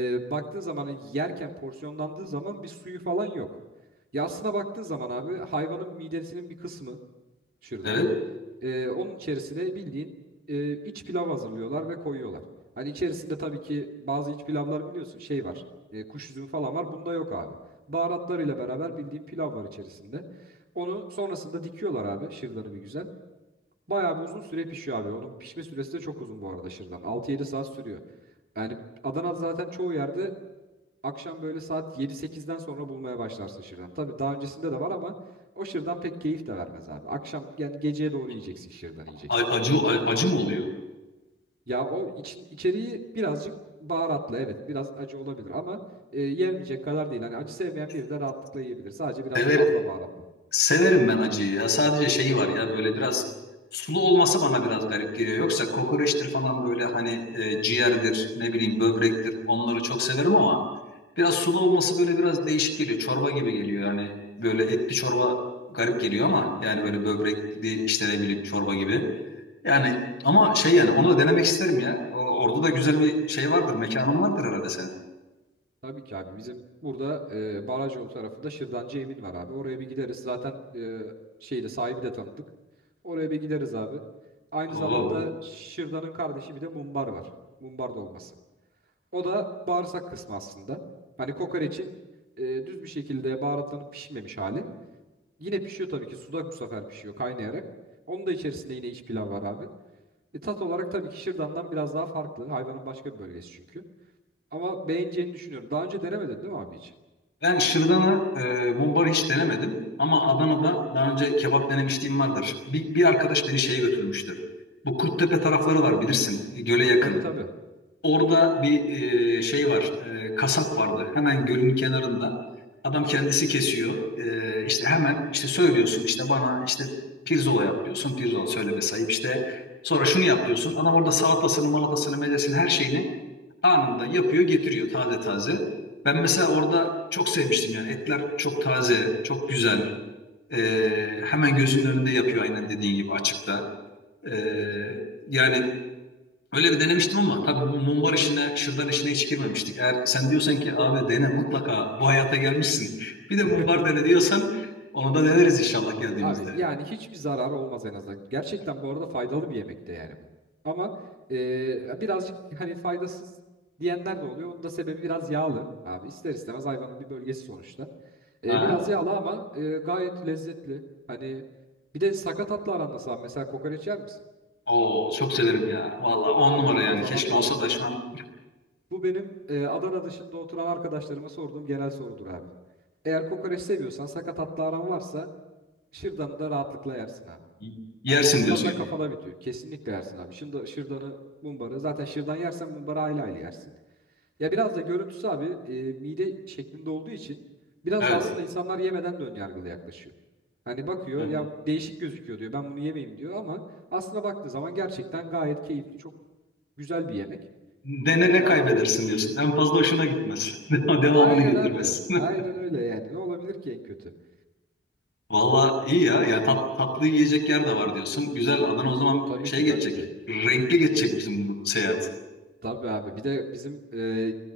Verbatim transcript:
e, baktığın zaman hani yerken porsiyonlandığı zaman bir suyu falan yok. Ya aslına baktığın zaman abi hayvanın midesinin bir kısmı şırdan. Evet. E, onun içerisine bildiğin e, iç pilav hazırlıyorlar ve koyuyorlar. Hani içerisinde tabii ki bazı iç pilavlar biliyorsun şey var. E, kuş üzümü falan var. Bunda yok abi. Baharatlarıyla beraber bildiğin pilav var içerisinde. Onu sonrasında dikiyorlar abi şırdanı bir güzel. Bayağı bir uzun süre pişiyor abi. Onun pişme süresi de çok uzun bu arada şırdan. altı yedi saat sürüyor. Yani Adana zaten çoğu yerde akşam böyle saat yedi sekizden sonra bulmaya başlarsın şırdan. Tabii daha öncesinde de var ama o şırdan pek keyif de vermez abi. Akşam yani geceye doğru yiyeceksin şırdan yiyeceksin. A- acı a- acı mı oluyor? Ya o iç, içeriği birazcık baharatlı evet biraz acı olabilir ama e, yenmeyecek kadar değil. Hani acı sevmeyen biri de rahatlıkla yiyebilir. Sadece birazcık fazla Sever, baharatlı. severim ben acıyı ya. Sadece şeyi var ya, böyle biraz sulu olması bana biraz garip geliyor. Yoksa kokoreçtir falan, böyle hani e, ciğerdir, ne bileyim böbrektir, onları çok severim ama biraz sulu olması böyle biraz değişik geliyor. Çorba gibi geliyor yani, böyle etli çorba garip geliyor ama yani böyle böbrekli işte, ne bileyim, çorba gibi. Yani ama şey, yani onu da denemek isterim ya. O- Orada da güzel bir şey vardır, mekanın vardır herhalde senin. Tabii ki abi bizim burada e, baraj yolu tarafında Şırdancı Emin var abi. Oraya bir gideriz. Zaten e, şeyde sahibi de tanıdık. Oraya bir gideriz abi. Aynı zamanda Oo. Şırdan'ın kardeşi bir de mumbar var. Mumbar dolması. O da bağırsak kısmı aslında. Hani kokoreçin e, düz bir şekilde baharatlanıp pişmemiş hali. Yine pişiyor tabii ki. Suda bu sefer pişiyor kaynayarak. Onun da içerisinde yine iç pilav var abi. E, tat olarak tabii ki şırdandan biraz daha farklı. Hayvanın başka bir bölgesi çünkü. Ama beğeneceğini düşünüyorum. Daha önce denemedin değil mi abi hiç? Ben şırdanı, e, mumbarı hiç denemedim ama Adana'da daha önce kebap denemişliğim vardır. Bir, bir arkadaş beni şeye götürmüştür. Bu Kurttepe tarafları var, bilirsin, göle Tabii yakın. tabii. Orada bir e, şey var, e, kasap vardı. Hemen gölün kenarında. Adam kendisi kesiyor. E, işte hemen işte söylüyorsun, işte bana işte pirzola yap diyorsun. Pirzola söyleme sahip işte. Sonra şunu yap diyorsun. Adam orada salatasını, malatasını, mezesini, her şeyini anında yapıyor, getiriyor taze taze. Ben mesela orada çok sevmiştim yani. Etler çok taze, çok güzel. E, hemen gözünün önünde yapıyor, aynen dediğin gibi, açıkta. E, yani öyle bir denemiştim ama tabii bu mumbar işine, şırdan işine hiç girmemiştik. Eğer sen diyorsan ki abi dene mutlaka, bu hayata gelmişsin, bir de mumbar dene diyorsan, onu da deneriz inşallah Abi geldiğimizde. yani hiçbir zararı olmaz en azından. Gerçekten bu arada faydalı bir yemek de yani. Ama e, birazcık hani faydasız diyenler de oluyor. Onun da sebebi biraz yağlı abi. İster istemez hayvanın bir bölgesi sonuçta. E, biraz Ha. yağlı ama e, gayet lezzetli. Hani bir de sakatatla aran nasıl abi? Mesela kokoreç yer misin? Oo, çok severim ya. Vallahi on numara O yani. Keşke zaman olsa da şu an. bu benim e, Adana dışında oturan arkadaşlarıma sorduğum genel sorudur abi. Eğer kokoreç seviyorsan, sakatatla aran varsa şırdanı da rahatlıkla yersin abi. Hani yersin şırdan diyorsun da yani. kafada bitiyor. Kesinlikle yersin abi. Şimdi şırdanı, mumbarı. Zaten şırdan yersen mumbarı ayrı ayrı yersin. Ya biraz da görüntüsü abi e, mide şeklinde olduğu için biraz da aslında Evet. insanlar yemeden de ön yargılı yaklaşıyor. Hani bakıyor ya Evet. değişik gözüküyor diyor ben bunu yemeyeyim diyor ama aslında baktığı zaman gerçekten gayet keyifli çok güzel bir yemek. Dene, ne kaybedersin diyorsun. En fazla hoşuna gitmez. Devamını Aynen abi. getirmez. Aynen öyle yani. Ne olabilir ki en kötü? Valla iyi ya. Ya tat, tatlı yiyecek yer de var diyorsun. Güzel. Adana o zaman Tabii ki şey tabii ki. geçecek. Renkli geçecek bizim bu seyahat. Tabii abi. Bir de bizim e,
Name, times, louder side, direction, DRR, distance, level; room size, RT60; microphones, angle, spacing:
voice 1, 0.0-3.5 4.1-7.0 7.6-8.0 8.6-10.1 10.5-12.4 12.8-15.5 15.9-17.5 17.9-20.2 20.7-23.1 23.9-28.0 28.6-30.3 31.0-35.1 35.6-39.3 41.7-43.5 43.8-45.8 46.1-50.0 75.8-81.1 81.4-82.4 83.0-84.0 84.5-87.2 87.6-88.3 89.1-90.8 91.2-91.9 92.4-94.6 95.4-97.6 98.1-99.7 100.4-103.8 104.5-106.9 117.0-117.5 156.2-160.2 160.6-160.9 161.3-163.4 163.8-167.9 168.4-170.8 171.1-171.4 171.9-174.2 176.4-177.5 178.9-182.5 183.0-185.3 185.9-187.4 188.1-193.5 194.4-197.4 197.8-200.1 200.7-203.6 203.9-206.1 206.8-207.4 208.4-208.5 211.1-213.9 219.3-220.0 222.6-224.3, right 1 dB, 55° right, 3 dB, 2.6 m, -31 dB
voice 2, 39.3-40.7 49.3-49.7 50.5-53.2 53.7-60.6 61.2-65.4 65.7-69.0 69.6-70.0 70.2-74.9 84.7-85.1 107.4-114.4 114.8-117.2 118.0-122.3 122.8-126.9 127.3-133.0 133.6-135.6 136.0-139.9 140.5-143.6 144.2-145.0 145.2-145.7 146.5-156.5 168.5-168.8 174.7-178.2 187.6-187.7 188.0-188.7 198.0-198.2 201.2-201.3 207.8-212.2 215.3-219.9 220.3-222.0, left 2 dB, 70° left, 4 dB, 5.4 m, -23 dB
29.5 x 21.0 x 6.1 m, 1.1 s
head